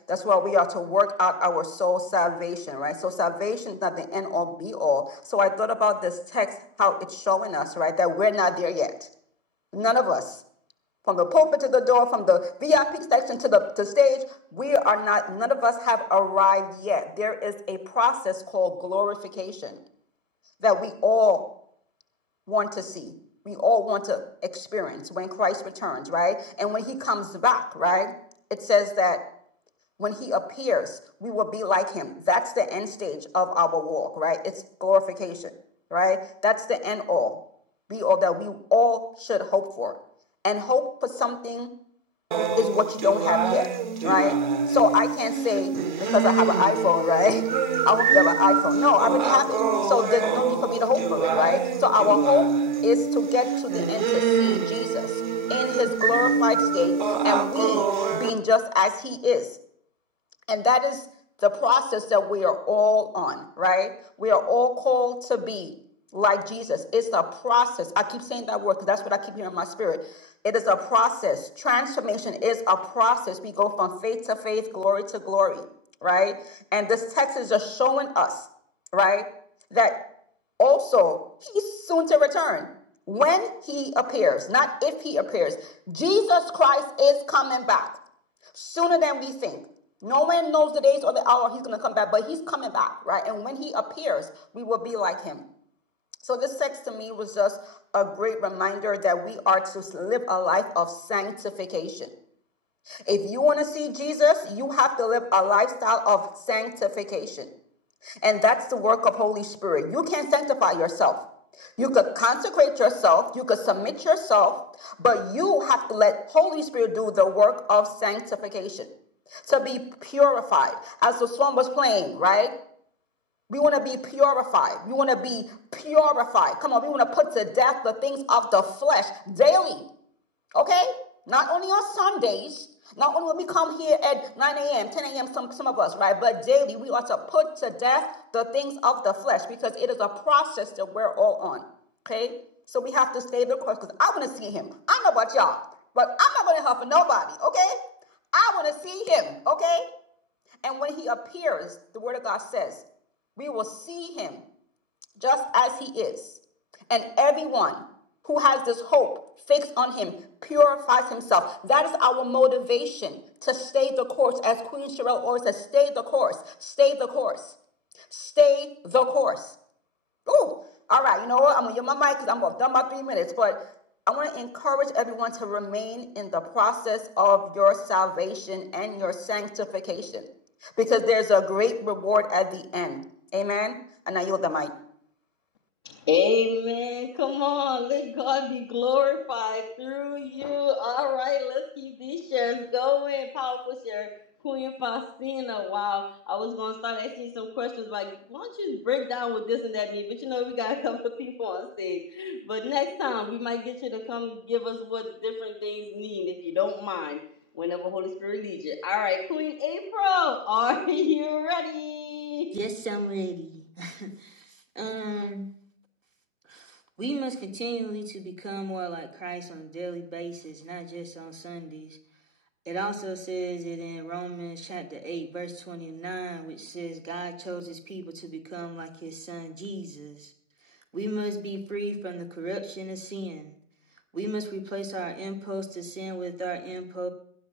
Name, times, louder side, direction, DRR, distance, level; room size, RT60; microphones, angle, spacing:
voice 1, 0.1-6.5 6.8-8.9 9.7-10.4 11.1-14.2 14.5-19.8 20.6-21.4 22.5-23.1 23.5-24.2 24.5-28.1 28.6-29.2 30.0-34.5 34.8-35.5 35.9-36.2 36.4-37.3 37.9-39.9 40.4-41.7 42.6-43.7 44.0-44.4 44.7-45.7 46.0-47.4 47.9-52.4 52.8-55.2 55.5-59.5 60.5-61.0 61.4-63.9 64.2-65.7 66.1-70.0 70.4-75.7 76.0-78.4 78.9-79.2 79.7-79.9 80.6-82.7 83.1-87.9 88.6-89.6 90.0-94.3 94.5-95.4 96.2-102.1 102.9-106.2 106.5-107.5 108.0-111.2 111.6-114.5 114.8-118.9 119.3-122.5 123.5-129.8 130.5-130.9 131.3-138.0 138.3-141.6 142.1-142.3 142.7-145.6 146.0-147.8 148.3-149.9 150.6-152.7 153.4-154.4 155.2-156.1 156.9-157.8 158.2-159.1 159.5-160.1 160.4-163.2 163.4-166.4 166.6-167.4 168.1-169.5 170.3-170.5 170.9-173.6 174.1-180.2 180.6-183.0 183.3-183.7 184.1-184.7, left 4 dB, 75° left, 12 dB, 2.1 m, -23 dB
sound 1, 42.3-58.3, right 6 dB, 35° right, 1.1 m, -25 dB
voice 2, 185.8-194.1 194.4-207.2 207.5-212.5, left 7 dB, 20° left, 3 dB, 0.7 m, -28 dB
voice 3, 212.5-215.5 216.5-222.0 222.7-230.3 230.6-233.6 234.1-237.1, right 2 dB, 80° right, 2 dB, 2.6 m, -35 dB
18.5 x 11.5 x 5.7 m, 0.62 s
figure-of-eight pair, 135°, 39 cm